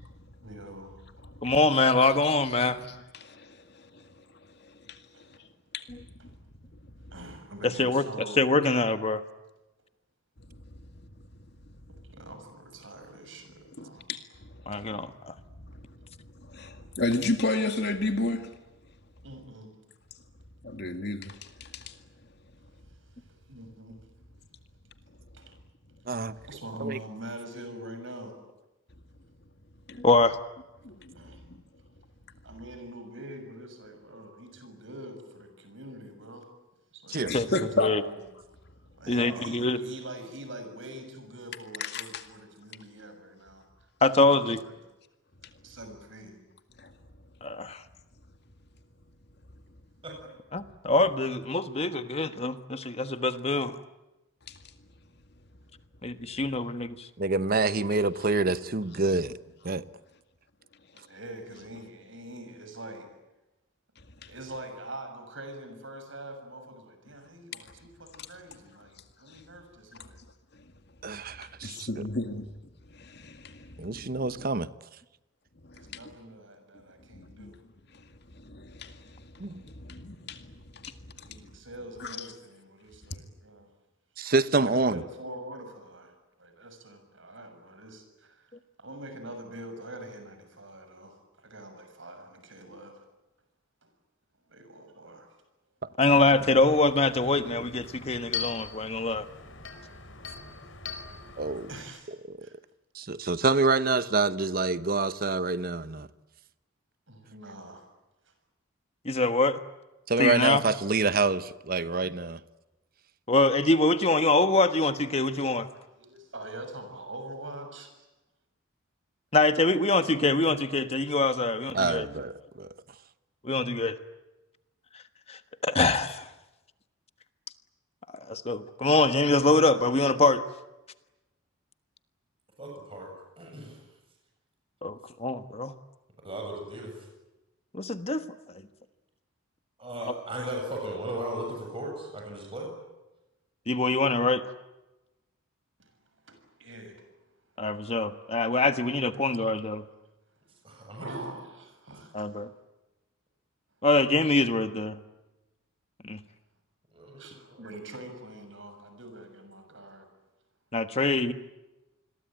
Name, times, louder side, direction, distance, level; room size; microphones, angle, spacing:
voice 1, 0.4-0.9 5.1-5.3 6.2-6.4 7.1-8.8 12.0-14.1 14.7-14.8 19.2-19.8 22.8-24.0 25.3-25.5 26.4-28.4 31.1-31.4 32.4-36.5 36.9-38.3 39.0-43.7 44.0-44.7 45.6-46.4 56.2-56.7 60.9-63.1 64.3-70.2 75.7-77.6 81.1-83.7 84.5-88.5 88.8-93.0 93.8-93.9 94.4-95.4 96.2-96.6 100.4-100.5 101.7-102.6 107.1-107.8 108.2-108.3 115.1-118.1 145.8-146.0 146.2-147.1 149.2-149.6 150.8-152.5 157.1-160.1, right 1 dB, 70° right, 6.9 m, -44 dB
voice 2, 1.4-2.8 7.8-8.0 8.4-9.2 14.7-15.3 29.9-30.4 37.3-37.5 37.8-38.0 39.1-39.8 44.0-44.6 47.4-47.8 50.5-53.8 56.0-57.1 96.0-99.3 109.0-109.6 110.2-110.6 113.3-115.7 119.3-122.1 123.4-124.0 125.3-126.3 128.1-130.4 134.8-135.7 137.7-138.2 143.7-144.4 147.6-149.8 152.1-152.5 153.8-155.0 156.0-156.2 160.7-161.3, left 2 dB, 30° left, 1.4 m, -24 dB
voice 3, 2.2-5.4 5.7-5.8 13.8-15.0 15.7-16.0 16.4-18.5 20.6-22.0 29.9-30.1 30.8-31.2 31.5-31.6 37.2-38.0 41.8-42.2 46.8-46.9 54.5-54.6 64.2-64.3 69.3-69.4 71.4-72.5 72.9-74.2 75.6-76.0 77.1-77.5 77.9-78.0 78.3-81.4 82.0-82.2, left 2 dB, 55° left, 2.1 m, -34 dB
voice 4, 39.1-39.4 50.0-50.1 132.6-133.1 133.4-133.8 136.2-137.1 139.8-142.7 150.6-151.2 156.9-157.6, right 1 dB, 25° right, 7.7 m, -37 dB
voice 5, 57.2-59.4 59.6-59.8 71.0-72.0 73.8-74.7 79.4-79.6 84.2-85.0 101.4-101.7 102.4-102.5 102.9-106.1 110.1-112.4 121.7-122.7, right 3 dB, 45° right, 1.0 m, -27 dB
sound 1, 96.3-101.8, left 6 dB, 70° left, 4.7 m, -41 dB
28.0 x 22.0 x 9.1 m
head